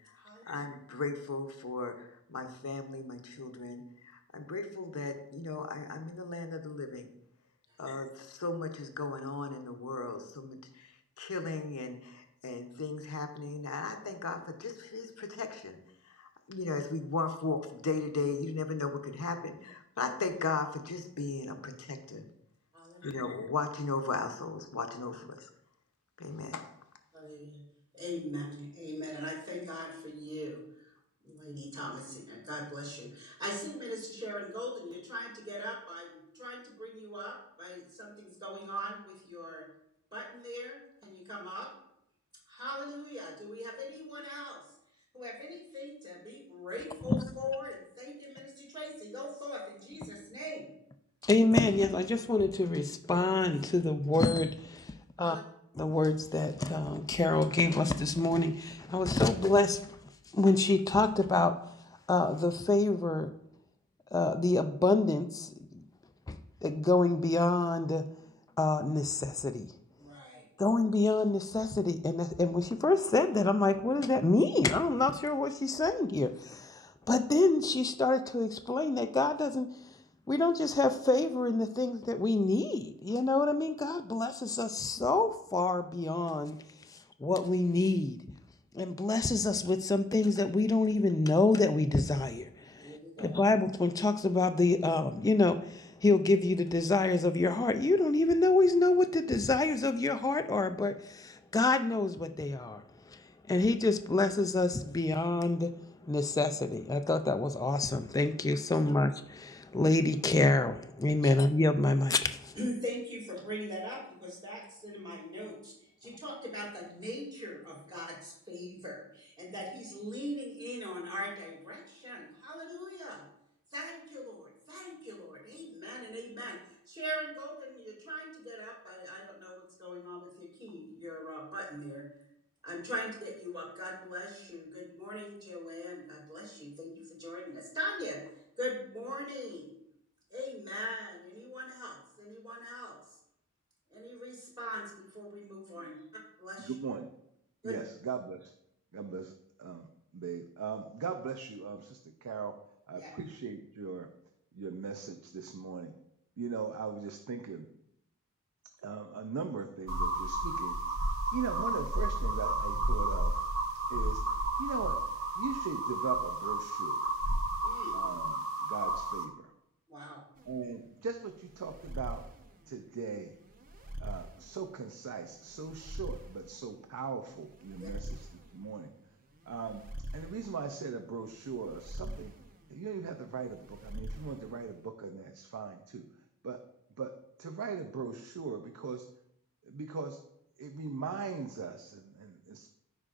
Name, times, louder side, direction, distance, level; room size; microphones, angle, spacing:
voice 1, 0.5-7.1 7.8-10.9 11.2-15.8 16.2-22.3 23.0-25.5 26.2-26.7, left 4 dB, 80° left, 0.8 m, -36 dB
voice 2, 22.7-23.2 27.1-27.6 27.9-30.9 31.2-39.7 40.1-41.7 42.5-44.6 45.1-50.7 55.2-55.4 70.0-70.5 92.8-93.3 108.7-108.8 111.2-111.3 112.5-115.7 116.0-123.2 123.7-126.6 126.9-132.1 132.6-138.2 138.6-139.7 140.3-143.0 143.9-146.0 146.4-146.7 147.6-147.8 152.9-153.1 167.6-167.9 169.9-170.2 177.8-177.9, left 1 dB, 20° right, 2.4 m, -41 dB
voice 3, 51.2-55.4 55.7-60.0 60.3-61.6 62.1-63.3 64.1-65.8 66.3-68.0 68.6-69.7 70.6-79.7 80.3-86.6 87.2-88.2 88.7-102.8 103.1-103.2 103.5-105.7 106.1-112.6, left 2 dB, 15° left, 0.3 m, -27 dB
voice 4, 146.6-147.1 147.6-148.5 148.9-149.3 149.6-149.9 150.1-152.6 152.9-154.1 154.5-155.9 156.4-157.7 158.8-160.8 161.3-163.4 163.9-164.2 164.6-165.0 165.4-167.1 167.9-169.5 170.5-172.2 172.7-173.3 174.0-178.3 178.5-178.9 179.5-179.8 180.1-182.3 182.7-186.0 186.4-186.6 187.0-187.1 187.4-189.0 189.6-190.2 190.6-192.7, right 5 dB, 90° right, 0.5 m, -39 dB
sound 1, 159.9-169.2, right 2 dB, 60° right, 1.0 m, -32 dB
sound 2, 170.4-184.9, equal, 40° right, 0.7 m, -45 dB
13.5 x 4.9 x 2.5 m
head